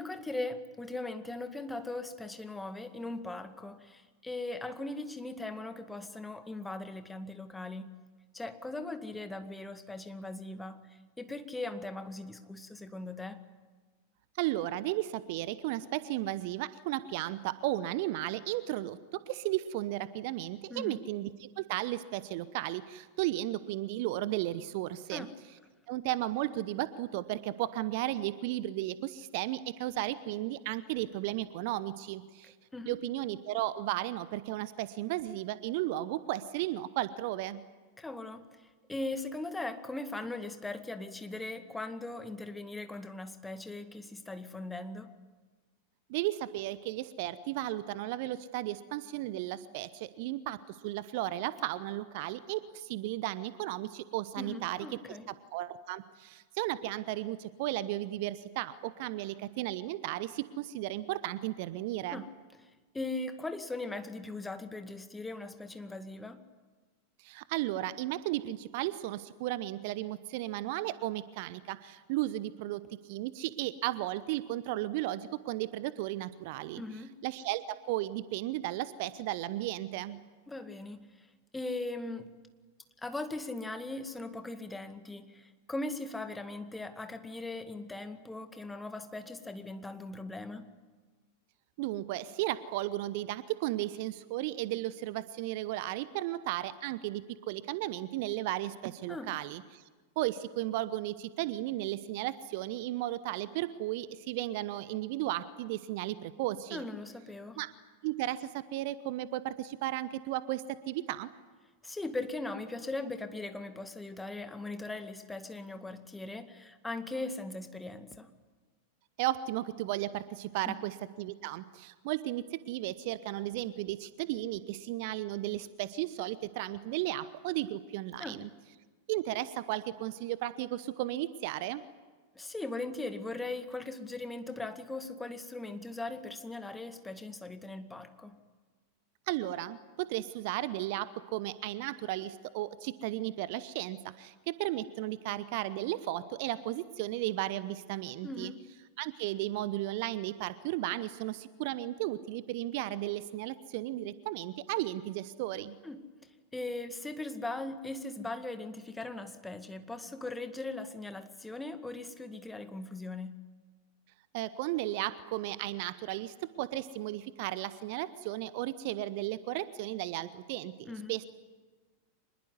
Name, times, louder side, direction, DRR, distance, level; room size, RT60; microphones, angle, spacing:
voice 1, 0.0-7.9 8.3-13.4 20.7-21.0 25.1-25.3 32.7-33.0 38.0-38.6 38.9-45.1 54.4-55.3 62.1-62.3 62.9-66.4 76.8-77.2 80.5-81.1 81.5-82.3 83.0-90.7 99.1-99.3 106.7-107.6 111.8-118.3 120.7-120.8 128.2-128.4 132.4-138.4 148.2-148.6 155.8-163.4 170.9-171.2, left 2 dB, 10° left, 8 dB, 2.0 m, -39 dB
voice 2, 14.4-25.3 25.9-32.5 32.9-37.6 46.1-55.2 55.5-62.2 67.2-76.8 77.2-80.2 91.8-99.8 100.2-106.9 107.6-107.7 108.0-111.3 119.2-128.5 129.1-131.8 139.3-148.5 149.0-155.8 164.3-171.2, right 15 dB, 50° right, 16 dB, 0.9 m, -34 dB
26.0 x 21.0 x 9.6 m, 1.4 s
figure-of-eight pair, 90°, 0 cm